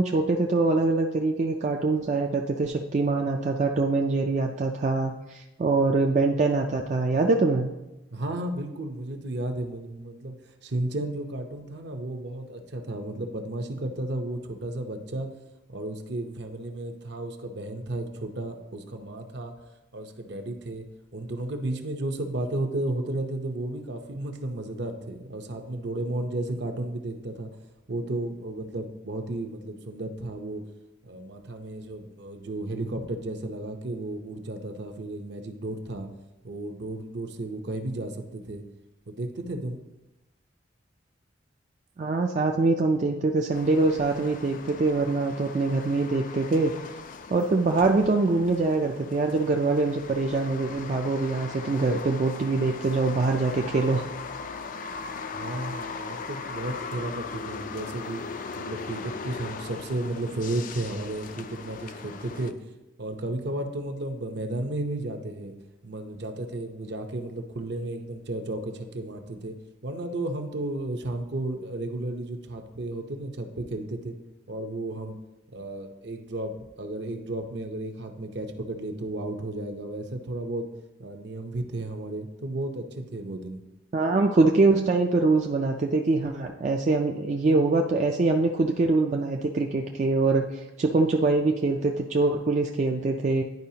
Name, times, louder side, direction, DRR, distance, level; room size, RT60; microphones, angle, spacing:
voice 1, 0.0-7.7 42.0-46.7 47.3-54.1 83.9-93.4, right 3 dB, 40° right, 2 dB, 0.3 m, -24 dB
voice 2, 8.1-10.4 10.6-15.3 15.7-19.6 19.9-20.9 21.1-27.5 27.9-30.6 31.0-36.1 36.4-38.6 39.1-39.8 55.3-58.3 58.6-62.5 63.0-65.5 65.8-69.6 69.8-74.2 74.5-75.2 75.5-80.7 81.0-83.6, right 1 dB, 60° right, 5 dB, 0.7 m, -33 dB
sound 1, 43.5-62.5, left 5 dB, 45° left, 0.3 m, -39 dB
10.5 x 4.8 x 2.8 m, 1.0 s
head